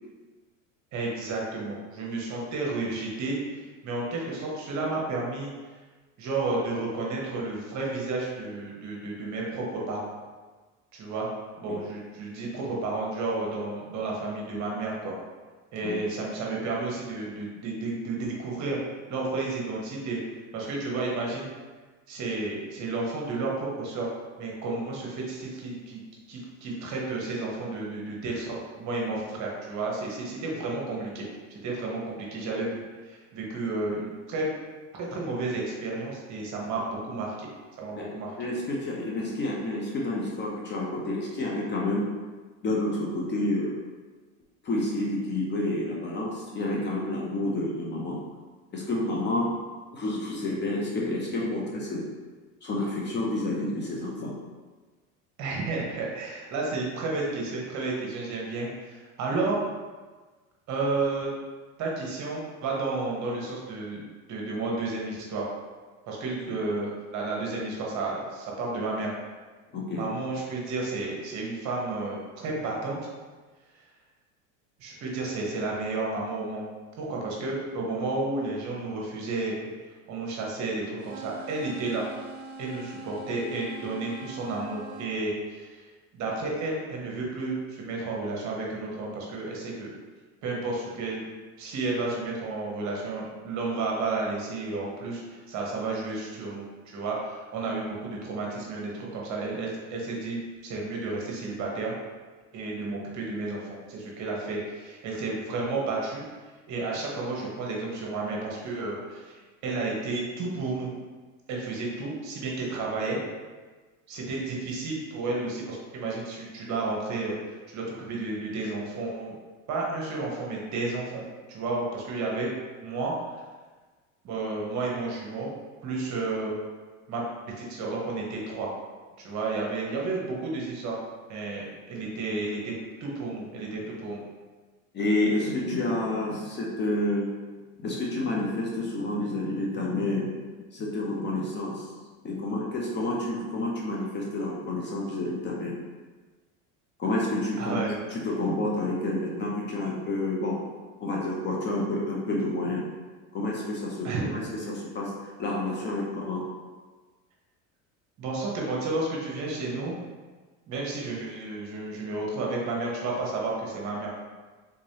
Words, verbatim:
Exactement. Je me sentais rejeté, mais en quelque sorte, cela m'a permis, genre, de reconnaître le vrai visage de, de, de, de mes propres parents. Tu vois? Bon, je, je dis propres parents, genre, dans, dans la famille de ma mère, quoi. Et ça, me- ça me permet aussi de, de, de, de- de découvrir leurs vraies identités. Parce que tu vois, imagine, c'est, c'est l'enfant de leur propre sœur. Mais comment se fait-il qu'ils qu'ils- qu'ils- qu'ils traitent ces enfants de, de, de telle sorte, moi et mon frère, tu vois? C'est, c'est- c'était vraiment compliqué. C'était vraiment compliqué. J'avais vécu euh, une très, très, très mauvaise expérience et ça m'a beaucoup marqué. Ça m'a beaucoup marqué. Est-ce que tu as, est-ce qu'il y avait, est-ce que dans l'histoire que tu as racontée, est-ce qu'il y avait quand même, d'un autre côté, euh, pour essayer d'équilibrer les- la balance, il y avait quand même l'amour de, de maman. Est-ce que maman vous, vous aimait, est-ce que, est-ce qu'elle montrait ce- son affection vis-à-vis de ses enfants? Là, c'est une très belle question, une très belle question, j'aime bien. Alors, euh, ta question va dans, dans le sens de, de, de mon deuxième histoire. Parce que euh, la, la deuxième histoire, ça, ça parle de ma mère. Ok. Maman, je peux dire, c'est, c'est une femme euh, très battante. Je peux dire, c'est, c'est la meilleure maman au monde. Pourquoi? Parce que au moment où les gens nous refusaient, on nous chassait, des trucs comme ça, elle était là. Elle nous supportait, elle donnait tout son amour. Et d'après elle, elle ne veut plus se mettre en relation avec un autre homme parce qu'elle sait que peu importe ce qu'elle, si elle va se mettre en relation, l'homme va, va la laisser et en plus, ça, ça va jouer sur nous. Tu vois, on a eu beaucoup de traumatismes, des trucs comme ça. Elle, elle, elle s'est dit, c'est mieux de rester célibataire et de m'occuper de mes enfants. C'est ce qu'elle a fait. Elle s'est vraiment battue et à chaque fois, je prends l'exemple sur ma mère parce que euh, elle a été tout pour nous. Elle faisait tout, si bien qu'elle travaillait. C'était difficile pour elle aussi, parce que imagine, tu, tu dois rentrer, euh, tu dois t'occuper de, de tes enfants, pas un seul enfant, mais des enfants, tu vois, parce qu'il y avait moi, euh, moi et mon jumeau, plus euh, ma petite sœur, donc on était trois, tu vois, il y avait, il y avait beaucoup de histoires, et elle était, elle était tout pour nous, elle était tout pour nous. Et est-ce que tu as cette, euh, est-ce que tu manifestes souvent vis-à-vis de ta mère cette reconnaissance? Et comment, qu'est-ce, comment tu, comment tu manifestes la reconnaissance vis-à-vis de ta mère? Comment est-ce que tu, Ah comment est-ce que ouais. tu te comportes avec elle maintenant que tu as un peu, bon, on va dire quoi, tu as un peu, un peu de moyens. Comment est-ce que ça se, comment est-ce que ça se passe, la relation avec maman? Bon, sans te mentir, lorsque tu viens chez nous, même si je, je, je me retrouve avec ma mère, tu vas pas savoir que c'est ma mère.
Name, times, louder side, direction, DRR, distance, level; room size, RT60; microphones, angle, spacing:
voice 1, 0.9-5.5 6.2-10.1 10.9-11.3 11.6-15.2 15.7-18.8 19.1-20.2 20.5-21.5 22.1-24.1 24.4-26.0 26.3-34.5 34.9-38.3 55.4-59.6 60.7-61.3 61.8-65.5 66.1-69.2 70.0-73.0 74.8-76.7 77.0-79.6 80.1-82.1 82.6-85.9 86.1-89.9 90.4-91.3 91.6-101.9 102.5-106.2 106.7-110.9 111.5-113.2 114.1-117.4 117.7-119.4 119.7-121.2 121.5-122.5 122.8-123.1 124.2-125.5 125.8-126.6 127.1-127.2 127.6-128.7 129.2-131.0 131.3-132.7 133.0-134.2 147.6-148.0 154.0-154.3 158.2-160.0 160.7-164.1, right 3 dB, 45° right, -2 dB, 1.0 m, -32 dB
voice 2, 38.4-42.1 42.6-43.8 44.6-48.2 48.7-49.5 49.9-52.1 52.6-54.4 66.5-66.6 69.7-70.1 134.9-137.3 137.8-140.3 140.7-141.9 142.2-145.8 147.0-150.6 151.0-152.9 153.3-156.4, left 1 dB, 30° left, -3 dB, 0.7 m, -29 dB
sound 1, 81.0-85.1, right 2 dB, 75° right, 0.6 m, -42 dB
3.5 x 3.0 x 2.8 m, 1.3 s
supercardioid pair, 105°, 39 cm